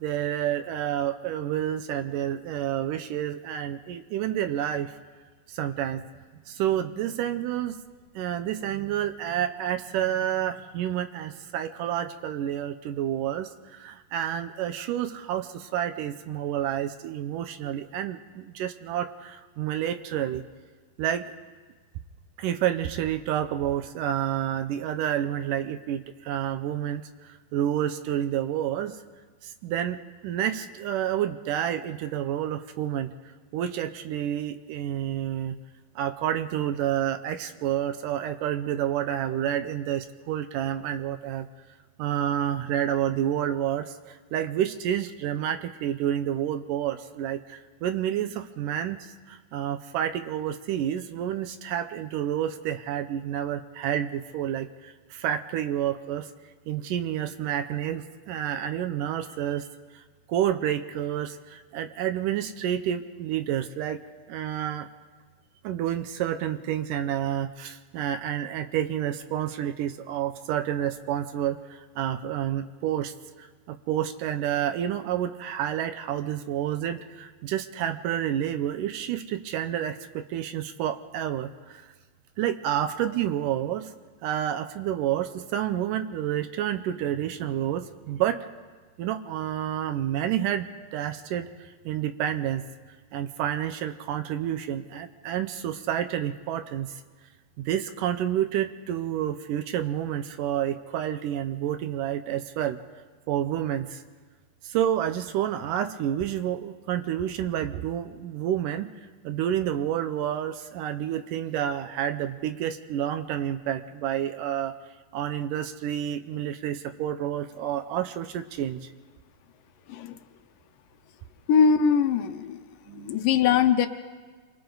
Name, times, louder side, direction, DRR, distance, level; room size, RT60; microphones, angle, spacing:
voice 1, 0.0-4.9 5.5-6.0 6.5-7.8 8.2-20.4 21.0-21.3 22.4-29.0 29.4-33.1 33.5-35.6 36.0-41.5 42.0-56.3 56.7-59.7 59.9-64.0 64.3-64.9 65.6-81.9 82.4-83.9 84.2-88.4 89.0-92.6 93.1-97.0 97.6-102.8 103.3-104.0 104.6-108.9 109.2-114.7 115.1-118.9 122.9-123.1, right 10 dB, 75° right, 10 dB, 2.2 m, -29 dB
voice 2, 121.5-122.6 122.9-123.9, left 7 dB, 75° left, 9 dB, 2.3 m, -22 dB
27.5 x 24.0 x 4.0 m, 1.4 s
omnidirectional pair, 4.1 m